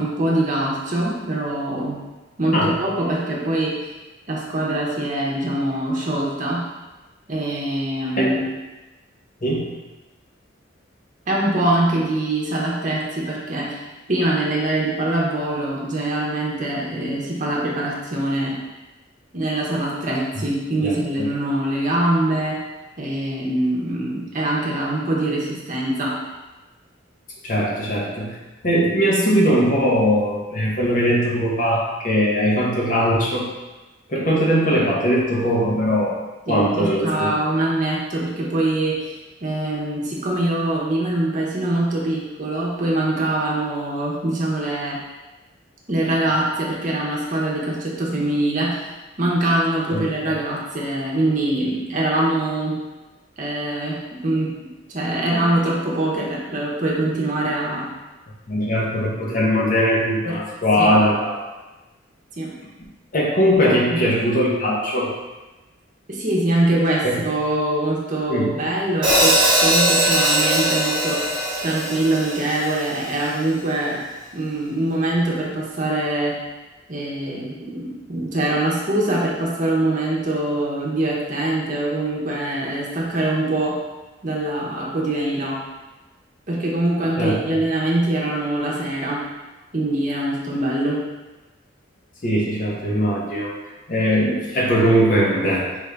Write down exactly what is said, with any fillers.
un po' di calcio, però molto Ah, poco perché poi la squadra si è, diciamo, sciolta. E eh, sì. è un po' anche di sala attrezzi perché prima nelle gare di pallavolo generalmente eh, si fa la preparazione nella sala attrezzi, quindi si Certo. allenano le gambe e, e anche la- un po' di resistenza. Certo, certo. E mi ha stupito un po' eh, quello che hai detto poco fa, che hai fatto calcio. Per quanto tempo l'hai fatto? Hai detto poco, però Sì, quanto all'incirca un annetto perché poi ehm, siccome io vivo in un paesino molto piccolo, poi mancavano diciamo le, le ragazze perché era una squadra di calcetto femminile, mancavano proprio le ragazze, quindi eravamo, eh, mm, cioè, eravamo troppo poche per poi continuare a... certo, per poter mantenere comunque una Sì, squadra. sì. E comunque ti è piaciuto il calcio? Sì, sì, anche questo Eh, molto mm, bello e poi comunque c'è un ambiente molto tranquillo, amichevole, era comunque mm, un momento per passare, eh, cioè era una scusa per passare un momento divertente o comunque staccare un po' dalla quotidianità, perché comunque anche gli certo. allenamenti erano la sera, quindi era molto bello. Sì, sì, certo, immagino. Eh, e poi comunque, beh,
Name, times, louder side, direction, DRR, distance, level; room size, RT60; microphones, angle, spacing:
voice 1, 0.0-2.0 2.4-3.8 4.3-6.6 7.3-8.4 11.3-13.8 14.1-18.5 19.3-22.6 23.0-26.1 36.5-39.1 39.4-45.0 45.9-48.7 49.2-52.8 53.4-54.5 54.9-57.9 60.2-60.4 60.8-61.0 62.4-62.5 63.6-64.0 66.1-74.0 74.3-76.3 76.9-83.7 84.2-85.6 86.5-89.2 89.7-91.0, right 1 dB, 45° right, -4 dB, 0.9 m, -23 dB
voice 2, 20.8-21.3 27.4-28.4 28.6-33.5 34.1-36.2 36.5-37.3 49.9-50.0 58.5-61.4 63.1-65.1 67.0-67.2 68.3-68.5 87.2-87.4 92.2-93.5 93.9-95.7, equal, 45° left, -3 dB, 0.8 m, -20 dB
Hi-hat, 69.0-73.2, right 1 dB, 25° right, 1.3 m, -20 dB
4.9 x 2.6 x 3.4 m, 1.1 s
head